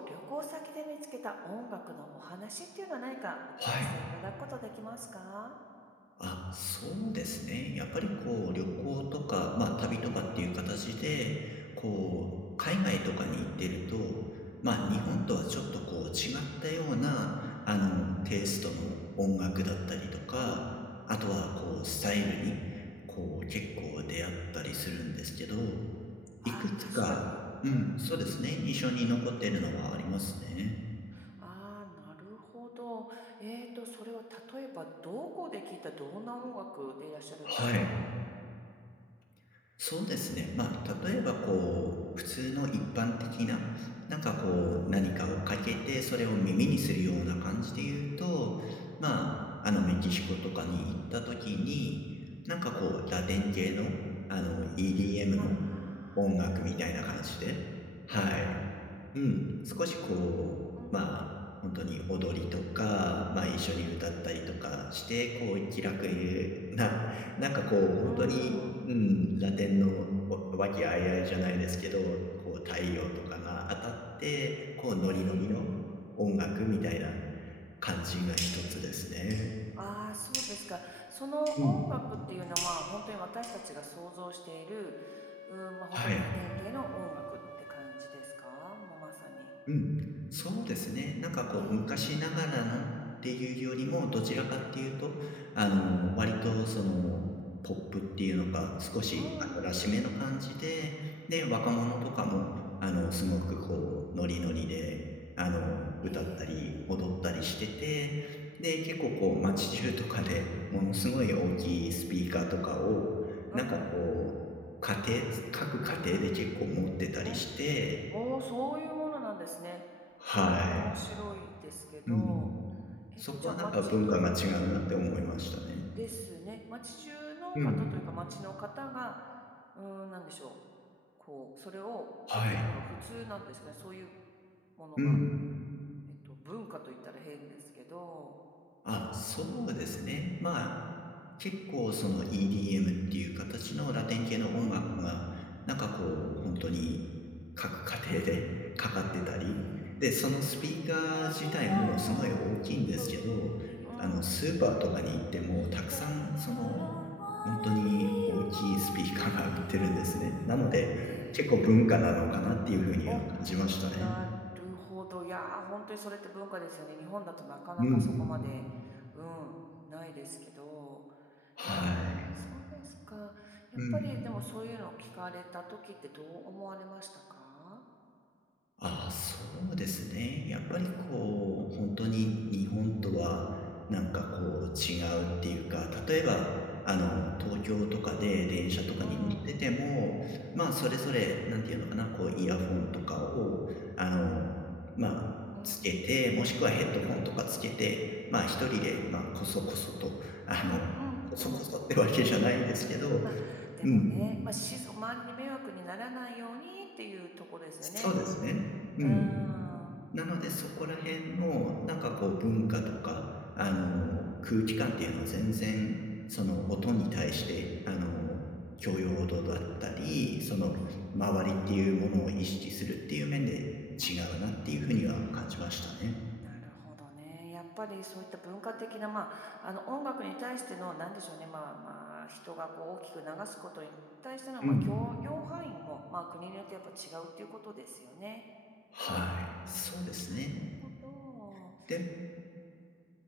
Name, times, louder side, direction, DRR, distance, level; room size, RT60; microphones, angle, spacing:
voice 1, 0.0-5.5 20.3-21.1 26.4-27.4 27.7-29.4 31.1-38.1 49.0-49.6 54.9-55.0 55.4-56.7 56.9-57.1 58.1-58.9 60.7-61.1 68.0-68.8 75.0-75.7 78.4-79.4 79.8-82.0 82.3-87.4 87.7-89.5 91.5-92.1 99.1-99.7 106.0-107.2 113.5-114.0 117.2-117.4 118.1-119.8 120.3-122.5 123.1-124.0 124.5-124.9 125.9-129.4 129.7-130.5 131.2-134.1 134.8-135.2 136.1-138.3 144.5-144.9 149.5-150.1 153.8-154.4 161.0-161.5 162.8-169.6 169.9-177.8 189.0-189.7 195.5-196.1 200.9-201.7 203.2-208.1 209.0-210.0 216.6-217.3 220.7-220.8 221.2-221.7 224.0-224.3 225.1-225.3 226.2-238.4 239.6-242.0, right 1 dB, 15° right, 3 dB, 0.7 m, -43 dB
voice 2, 3.6-3.9 6.2-12.3 12.6-14.2 14.6-20.6 21.1-25.8 26.4-27.2 27.6-30.8 37.4-37.9 39.8-49.3 49.6-52.0 52.4-54.0 54.3-55.6 56.2-57.6 58.1-58.5 59.1-60.5 60.9-61.2 61.6-75.7 76.1-77.5 77.8-79.5 81.6-81.8 85.9-86.3 89.7-90.0 90.3-92.9 93.2-97.3 97.6-99.3 99.5-102.5 102.8-105.0 105.4-114.3 114.8-118.0 120.2-120.9 122.1-122.4 123.2-125.9 127.5-127.8 132.3-132.6 135.0-135.3 138.8-140.7 141.4-147.1 147.6-149.7 150.0-156.9 157.4-164.2 167.8-168.1 171.6-172.3 173.7-174.0 178.8-183.6 183.9-186.5 186.8-194.5 194.9-195.3 195.6-200.9 201.3-203.3 203.8-204.1 208.0-208.7 209.0-209.4 210.1-213.3 213.6-216.0 216.3-218.4 218.8-223.6 224.0-226.2 234.6-234.9 238.9-240.7 241.9-242.0, left 1 dB, 50° left, 3 dB, 1.1 m, -32 dB
sound 1, 78.2-78.7 79.0-83.9, right 3 dB, 40° right, 2.0 m, -42 dB
sound 2, 84.6-89.6, right 2 dB, 75° left, 1.8 m, -46 dB
sound 3, 151.1-155.1 155.6-162.1, left 2 dB, 25° left, 0.8 m, -41 dB
15.0 x 8.9 x 4.9 m, 2.4 s
head